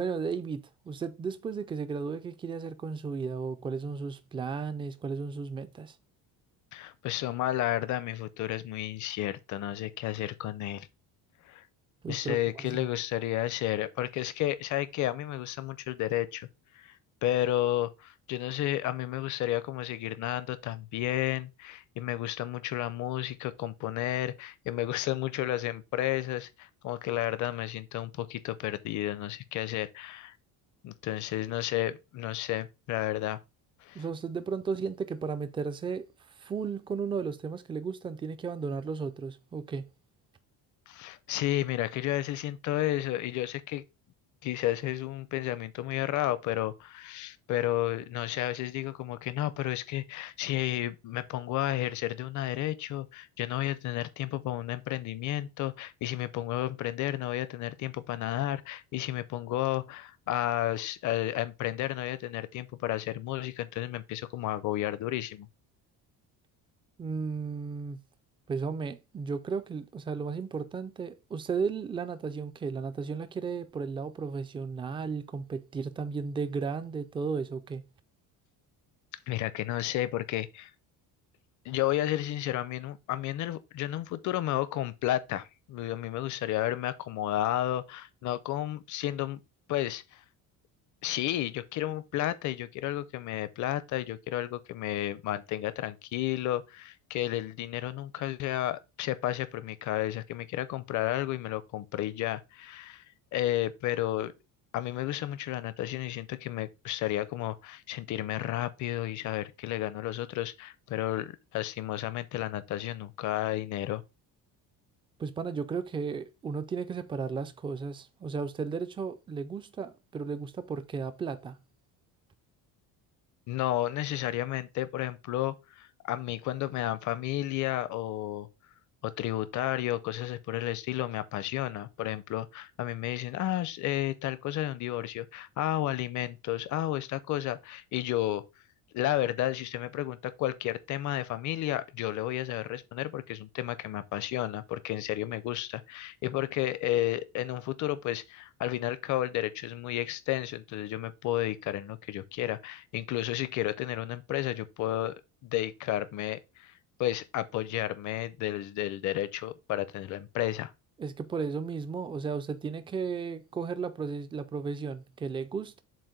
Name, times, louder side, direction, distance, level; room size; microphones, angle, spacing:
voice 1, 0.0-6.0 12.0-12.9 33.9-36.1 36.4-39.8 67.0-68.0 68.5-77.8 115.2-121.6 161.0-165.8, right 5 dB, 15° right, 0.3 m, -34 dB
voice 2, 6.7-10.9 11.4-11.6 12.1-16.5 16.7-30.3 30.8-33.4 33.8-34.0 40.9-43.8 44.4-65.5 79.3-80.7 81.7-89.4 89.7-90.2 91.0-103.0 103.3-104.3 104.7-114.0 123.5-128.5 129.0-138.4 138.9-155.2 155.4-156.7 157.0-160.7, left 14 dB, 50° left, 0.6 m, -32 dB
7.5 x 2.6 x 5.0 m
cardioid pair, 170°, 38 cm